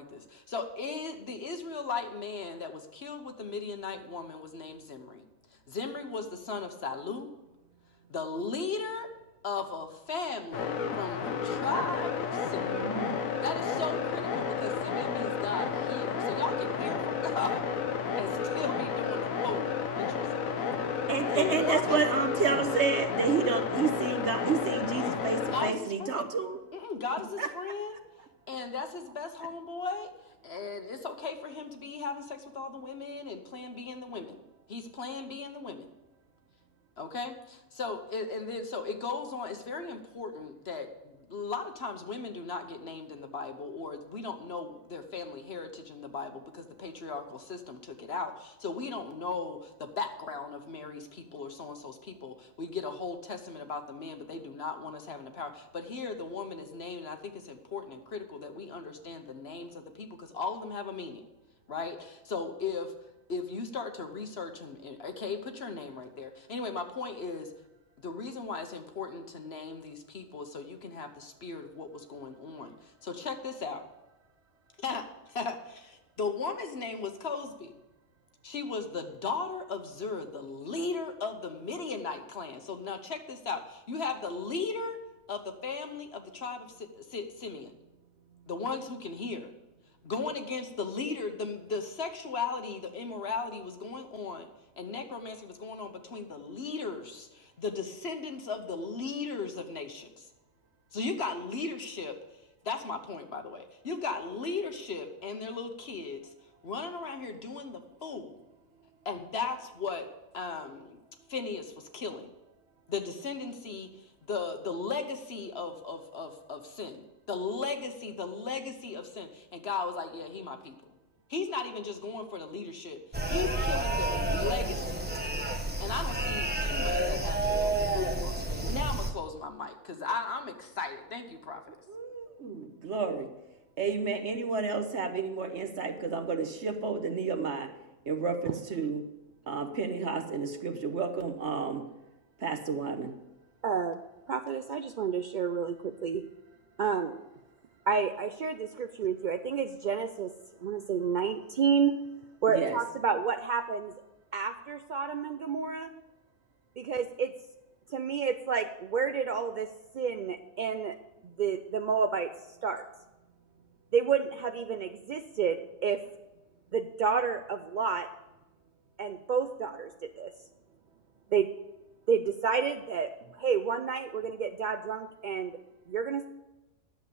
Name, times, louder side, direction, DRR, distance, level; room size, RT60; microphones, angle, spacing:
voice 1, 0.0-5.2 5.7-7.3 8.1-9.1 9.4-12.9 13.4-17.8 18.2-20.4 21.3-22.3 23.7-23.9 25.5-26.3 26.7-28.0 28.5-30.1 30.4-34.4 34.7-35.9 37.0-61.2 61.7-62.9 63.3-67.5 68.0-73.8 74.8-77.7 78.4-85.0 85.3-87.7 88.5-89.5 90.0-94.5 94.8-100.3 100.9-102.2 102.6-106.2 106.6-108.3 109.0-110.1 110.3-111.0 111.3-112.3 112.9-120.7 121.3-125.0 125.8-131.7, left 4 dB, 50° left, 6 dB, 1.2 m, -37 dB
sound 1, 10.5-25.7, left 7 dB, 75° left, 1.2 m, -32 dB
voice 2, 12.6-13.2 21.1-26.6 27.4-27.5 131.9-133.3 133.8-137.7 138.1-139.0 139.5-141.8 142.4-143.1 152.5-152.8, right 5 dB, 55° right, 7 dB, 1.3 m, -30 dB
sound 2, 123.1-129.1, right 1 dB, 10° right, 0.9 m, -30 dB
voice 3, 143.6-144.0 144.3-146.2 146.8-147.2 147.9-150.3 150.6-152.0 152.4-153.9 154.3-155.9 156.8-157.3 157.9-159.7 159.9-161.0 161.2-162.3 162.6-162.8 163.9-166.0 166.7-168.1 169.0-169.9 170.2-170.3 171.3-171.5 172.1-173.1 173.4-175.6 175.9-176.3, right 6 dB, 75° right, 7 dB, 0.4 m, -30 dB
11.0 x 7.3 x 6.9 m, 0.99 s
omnidirectional pair, 1.4 m